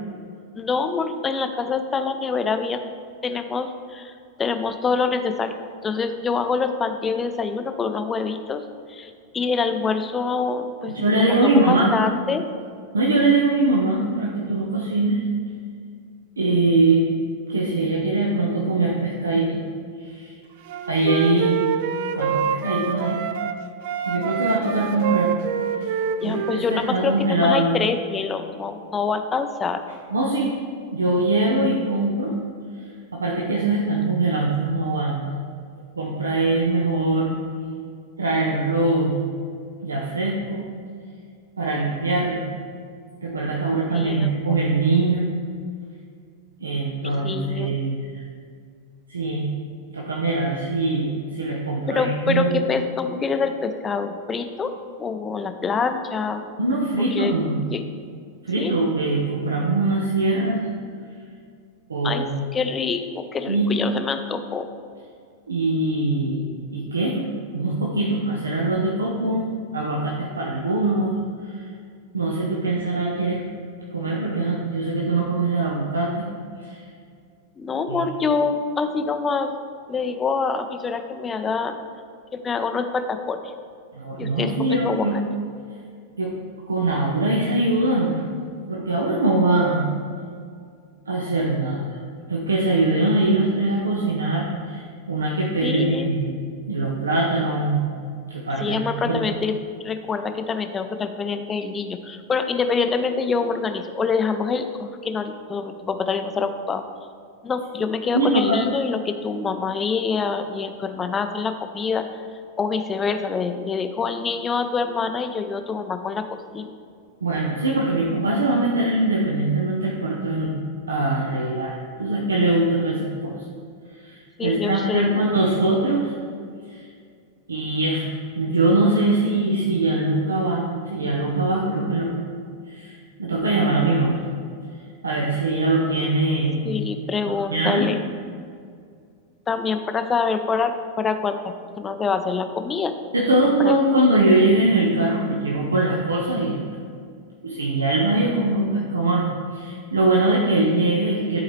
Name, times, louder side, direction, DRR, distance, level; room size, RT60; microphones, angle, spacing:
voice 1, 0.5-2.8 3.2-4.1 4.4-5.6 5.8-12.4 26.2-29.8 43.9-44.6 47.2-47.7 51.9-54.7 55.0-56.4 57.1-57.3 57.7-57.8 58.6-58.7 62.0-62.2 62.5-64.7 77.6-79.5 79.9-81.8 82.3-83.5 84.2-85.1 95.6-96.1 98.6-99.6 99.8-106.8 107.4-112.2 112.6-116.7 124.4-125.1 136.6-138.1 139.5-142.9 143.6-143.7, left 5 dB, 20° left, 8 dB, 0.5 m, -25 dB
voice 2, 10.9-11.9 12.9-15.2 16.4-17.1 17.5-19.6 20.0-20.3 20.9-21.6 22.1-23.2 24.1-25.3 25.8-27.7 30.1-30.5 30.9-32.4 33.1-35.4 36.0-37.4 38.2-39.1 39.8-40.6 41.6-42.4 43.2-45.2 46.6-48.2 49.1-49.5 49.9-52.5 56.6-57.6 58.4-60.6 61.9-62.5 63.5-63.7 65.5-66.5 66.7-67.2 67.5-71.2 71.4-71.7 72.1-73.4 73.9-76.3 76.6-76.9 77.9-78.0 83.9-85.2 86.2-86.3 86.7-88.2 88.7-89.9 91.1-92.0 92.3-96.4 96.7-97.8 98.3-99.3 108.1-108.6 117.2-120.5 120.9-123.4 124.0-126.1 126.7-126.9 127.5-132.1 132.7-134.3 135.0-136.7 137.2-137.9 143.1-146.6 147.4-151.4, right 2 dB, 75° right, -2 dB, 0.8 m, -22 dB
Wind instrument woodwind instrument, 20.7-23.6 23.8-27.3, right 7 dB, 50° right, 0.4 m, -26 dB
11.0 x 4.7 x 3.2 m, 2.2 s
figure-of-eight pair, 90°, 0 cm